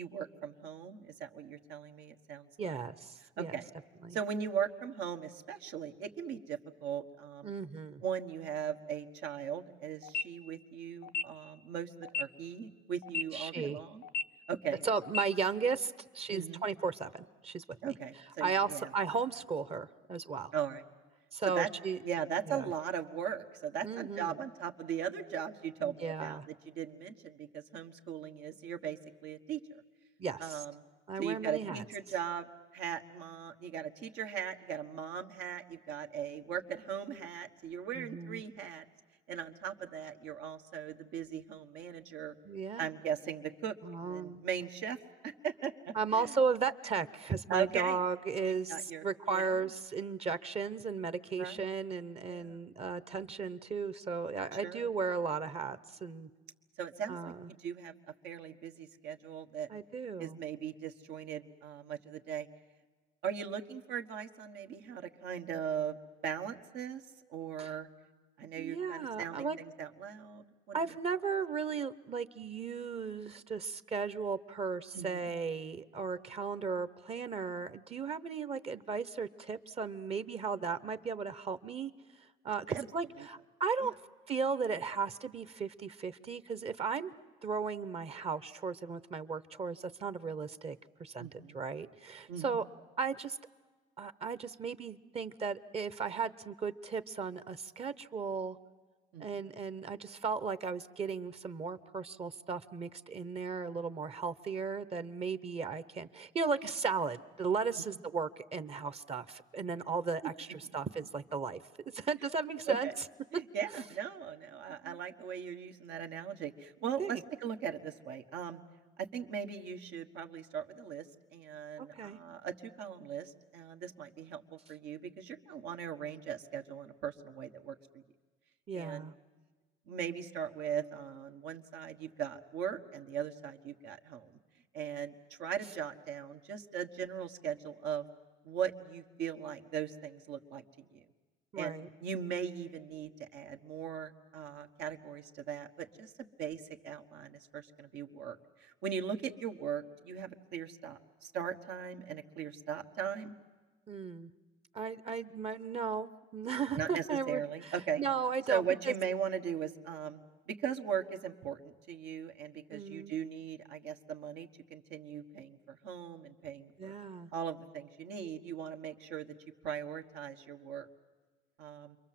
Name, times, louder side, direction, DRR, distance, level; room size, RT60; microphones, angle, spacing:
voice 1, 0.0-2.8 3.4-3.7 4.1-7.5 8.0-14.0 14.5-14.9 16.3-16.6 17.8-18.9 20.5-20.8 21.4-21.7 22.0-29.8 30.4-30.8 31.2-38.8 39.3-42.3 42.8-43.7 44.0-45.0 45.2-45.7 46.1-46.3 47.5-48.0 48.4-49.1 49.3-49.5 51.4-51.7 52.3-52.6 54.6-54.9 56.8-57.9 58.2-59.7 60.2-62.5 63.2-67.0 67.3-67.9 68.4-70.8 74.9-75.3 82.7-82.9 83.8-83.9 91.2-91.6 92.3-92.7 99.1-99.4 112.7-112.9 113.3-118.6 119.1-121.1 121.3-128.0 128.7-129.1 129.9-134.3 134.7-138.1 138.4-141.0 141.6-153.3 156.7-158.0 158.5-160.2 160.5-166.9 167.3-169.3 169.6-170.9 171.6-172.0, right 8 dB, 80° right, 5 dB, 1.4 m, -39 dB
voice 2, 2.6-3.5 4.0-4.2 7.4-8.0 13.3-13.8 14.8-17.6 18.4-20.5 21.3-22.0 22.5-22.7 23.8-24.4 25.8-26.5 30.2-30.6 31.1-31.8 37.9-38.4 42.4-42.9 43.8-44.4 45.9-56.3 57.1-57.5 59.7-60.4 67.6-67.7 68.6-69.6 70.7-81.9 82.4-83.9 84.3-87.1 87.4-92.6 93.0-93.4 94.0-98.6 99.2-111.6 111.9-112.9 114.7-115.0 116.8-117.2 121.8-122.2 128.7-129.1 141.5-141.9 153.9-154.3 154.7-158.9 162.7-163.1 166.8-167.3, right 5 dB, 35° right, 14 dB, 0.8 m, -36 dB
sound 1, 10.0-10.2 11.0-11.2 12.0-12.2 13.0-13.2 14.0-14.2 15.0-15.2, left 3 dB, 70° left, 0.7 m, -33 dB
29.0 x 23.0 x 7.6 m, 1.3 s
cardioid pair, 110°, 17 cm